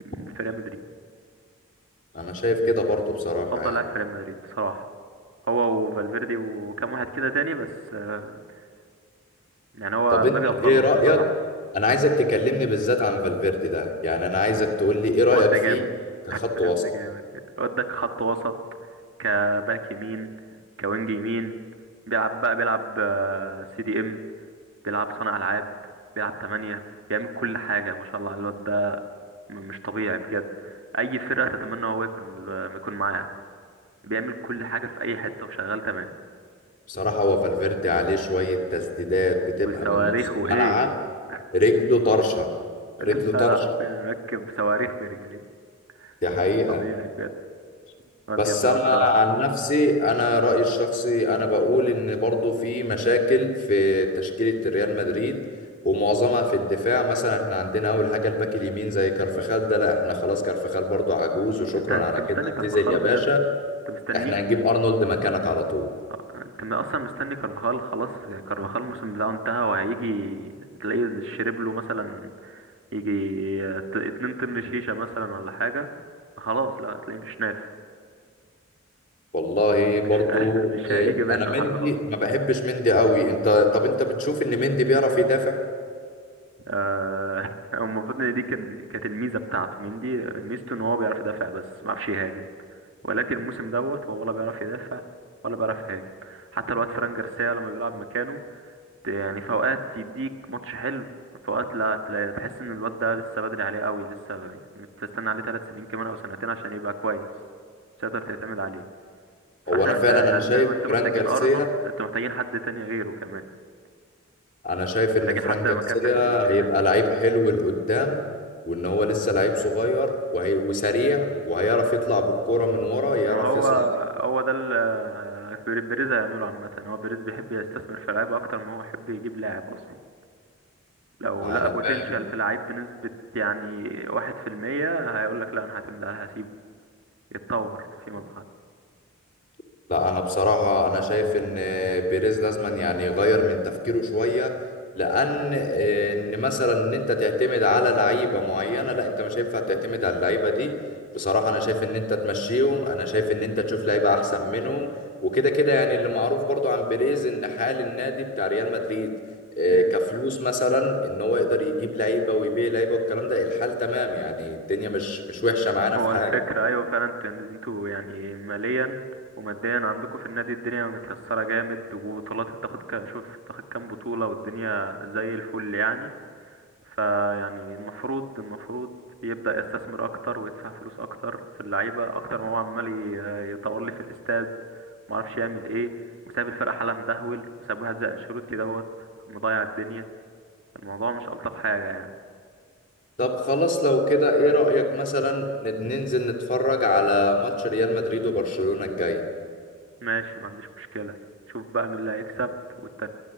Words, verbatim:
في ريال مدريد. انا شايف كده برضو بصراحة افضل لاعب يعني. في ريال مدريد بصراحه، هو وفالفيردي وكام واحد كده تاني، بس آه، يعني هو طب مبابي انت ايه افضلهم رأيك؟ بصراحه. انا عايزك تكلمني بالذات عن فالفيردي ده، يعني انا عايزك تقول لي ايه الواد رأيك ده جامد. فيه كخط الواد ده وسط. جامد الواد ده كخط وسط، كباك يمين، كوينج يمين، بيلعب بقى بيلعب سي دي ام، بيلعب صانع العاب، بيلعب تمانية، بيعمل كل حاجة ما شاء الله. الواد ده م- مش طبيعي بجد. أي فرقة تتمنى هو يكون يكون معاها. بيعمل كل حاجة في أي حتة وشغال تمام. بصراحة هو فالفيردي عليه شوية تسديدات بتبقى من نص وصواريخ وإيه. الملعب، رجله طرشة، رجله لا لا، طرشة. مركب صواريخ في رجليه. دي مش حقيقة. طبيعي بجد. الواد بس جامد أوي انا بصراحة. عن نفسي، انا رايي الشخصي انا بقول ان برضو في مشاكل في تشكيله ريال مدريد، ومعظمها في الدفاع. مثلا احنا عندنا اول حاجه الباك اليمين زي كارفخال ده، لا احنا خلاص كارفخال برضو عجوز أنت وشكرا أنت على كده، مستني اعتزل يا كارفاخال بجد؟ باشا. أنت احنا مستنيه؟ هنجيب ارنولد مكانك على طول. آه، انت اصلا مستني كارفاخال؟ خلاص كارفاخال الموسم بتاعه انتهى، وهيجي تلاقيه شرب له مثلا يجي ت- اتنين طن شيشة مثلا ولا حاجة. خلاص لا، هتلاقيه مش نافع. والله مش برضو مش هيجي اه، انا منه حاجة مندي خالص. ما بحبش مندي قوي. انت طب انت بتشوف ان مندي بيعرف يدافع؟ آه، هو المفروض ان دي كان- كانت الميزة بتاعته. مندي ميزته ان هو بيعرف يدافع بس ما بيعرفش يهاجم، ولكن الموسم دوت هو ولا بيعرف يدافع ولا بيعرف يهاجم. حتى الواد فران جارسيا لما بيلعب مكانه، ت- يعني في اوقات يديك ماتش حلو، في اوقات لا، تلاقي- تحس ان الواد ده لسه بدري عليه قوي، لسه تستنى عليه ثلاث سنين كمان او سنتين عشان يبقى كويس، مش هتقدر تعتمد عليه. هو انا فعشان فعلا انا انت زي ما شايف انتوا فران محتاجين ارنولد، جارسيا، انتوا محتاجين حد تاني غيره كمان. انا شايف ان محتاجين فران حد مكان جارسيا مندي. هيبقى لعيب حلو لقدام، وان هو لسه لعيب صغير وهي وسريع، وهيعرف يطلع بالكرة من ورا، ما يعرف هو يصنع. هو ده اللي بيريز هيعمله عامة. هو بيريز بيحب يستثمر في لعيبه أكتر ما هو يحب يجيب لاعب أصلا. لو لقى انا بوتنشال في فاهم. لعيب بنسبة يعني واحد في المية، هيقول لك لا أنا هتبدأ هسيبه يتطور فيما بعد. لا انا بصراحة انا شايف ان بيريز لازما يعني يغير من تفكيره شوية، لان ان مثلا ان انت تعتمد على لعيبة معينة، لا انت مش هينفع تعتمد على اللعيبة دي. بصراحة انا شايف ان انت تمشيهم، انا شايف ان انت تشوف لعيبة احسن منهم. وكده كده يعني اللي معروف برضو عن بيريز ان حال النادي بتاع ريال مدريد آه، كفلوس مثلا، ان هو يقدر يجيب لعيبة ويبيع لعيبة والكلام ده، الحال تمام يعني، الدنيا مش مش وحشة معانا في هو حاجة. الفكرة أيوة فعلا، انتوا انتوا يعني ماليا وماديا عندكم في النادي الدنيا متيسرة جامد، وبطولات بتاخد كام، شوف بتاخد كام بطولة والدنيا زي الفل يعني. فيعني المفروض المفروض يبدأ يستثمر أكتر ويدفع فلوس أكتر في اللعيبة، أكتر ما هو عمال ي- يطور لي في الاستاد معرفش يعمل إيه، وساب الفرقة حالها مدهول، وساب واحد زي أنشيلوتي دوت مضيع الدنيا. الموضوع مش ألطف حاجة يعني. طب خلاص لو كده ايه رأيك مثلا ننزل نتفرج على ماتش ريال مدريد وبرشلونة الجاي؟ ماشي، ما عنديش مشكلة. شوف بقى مين اللي هيكسب والتاني.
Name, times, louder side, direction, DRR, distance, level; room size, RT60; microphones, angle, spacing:
voice 1, 0.0-0.8 3.5-4.8 5.5-8.4 9.7-11.2 15.3-15.8 16.3-17.2 17.6-18.5 19.2-20.3 20.8-21.6 22.1-24.2 24.8-25.7 26.2-26.8 27.1-29.0 29.5-33.3 34.0-36.1 39.6-40.8 41.3-41.4 43.0-45.4 46.0-46.1 46.7-47.3 48.3-49.1 61.7-63.2 63.9-64.4 66.3-72.6 72.9-75.9 76.4-77.6 80.1-82.0 86.7-92.4 93.0-95.0 95.4-98.4 99.0-101.1 101.4-107.3 108.0-108.8 109.7-111.7 112.0-113.5 115.3-116.7 123.3-129.8 131.2-136.5 137.3-138.4 159.7-159.9 165.9-169.0 169.4-176.1 177.0-178.9 179.2-184.5 185.1-185.9 186.3-188.8 189.3-190.0 190.8-192.1 200.0-201.1 201.5-202.5 203.0-203.1, right 3 dB, 65° right, 6 dB, 1.4 m, -28 dB
voice 2, 2.1-3.8 10.1-11.2 11.7-15.8 16.2-16.9 36.9-40.1 40.5-40.9 41.5-42.5 43.0-43.6 46.2-46.8 48.4-55.4 55.8-63.4 64.1-65.9 79.3-85.6 109.7-111.7 114.6-115.7 116.0-118.2 118.7-123.9 131.4-132.0 139.9-144.6 145.0-150.8 151.1-154.9 155.2-159.2 159.6-166.4 193.2-199.2, left 2 dB, 40° left, 3 dB, 2.4 m, -23 dB
22.5 x 21.0 x 7.4 m, 2.1 s
head